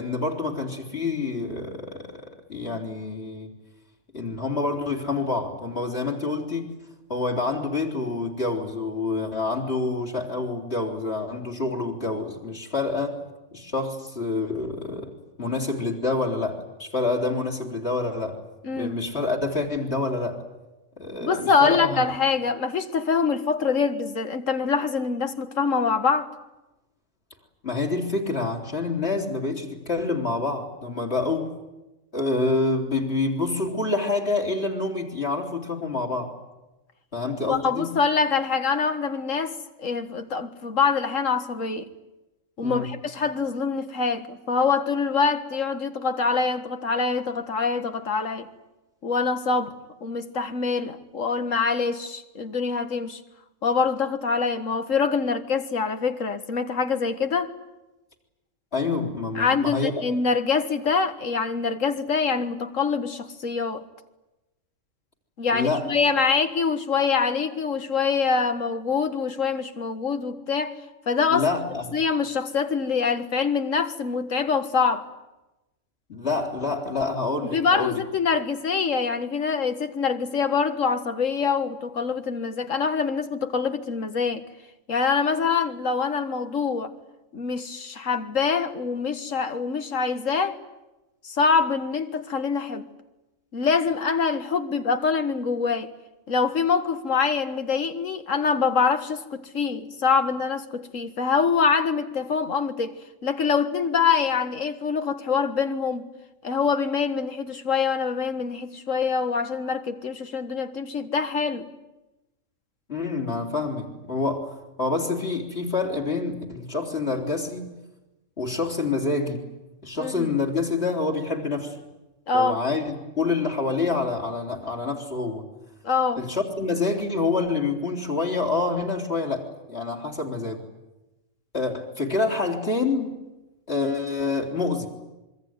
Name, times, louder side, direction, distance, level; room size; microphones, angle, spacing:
voice 1, 0.0-3.5 4.1-6.7 7.1-13.2 13.5-15.1 15.4-18.4 18.7-20.4 21.0-22.0 27.6-31.5 32.1-36.3 37.1-37.9 42.6-42.9 58.7-60.0 65.5-65.9 71.3-72.0 76.1-78.0 112.9-117.6 118.4-119.4 119.8-121.8 122.3-125.5 126.2-130.6 131.5-133.2 133.7-134.9, left 3 dB, 55° left, 3.6 m, -27 dB
voice 2, 18.6-19.0 21.2-26.3 37.5-41.9 42.6-48.5 49.0-53.2 53.6-57.5 59.4-63.8 65.4-70.8 71.1-71.5 71.9-75.1 77.4-84.4 84.9-86.9 87.3-90.6 91.2-92.9 93.5-95.9 96.3-102.9 103.2-106.1 106.4-111.7 120.0-120.3 122.3-122.6 125.8-126.2, left 5 dB, 80° left, 2.0 m, -25 dB
26.0 x 23.0 x 9.6 m
omnidirectional pair, 1.3 m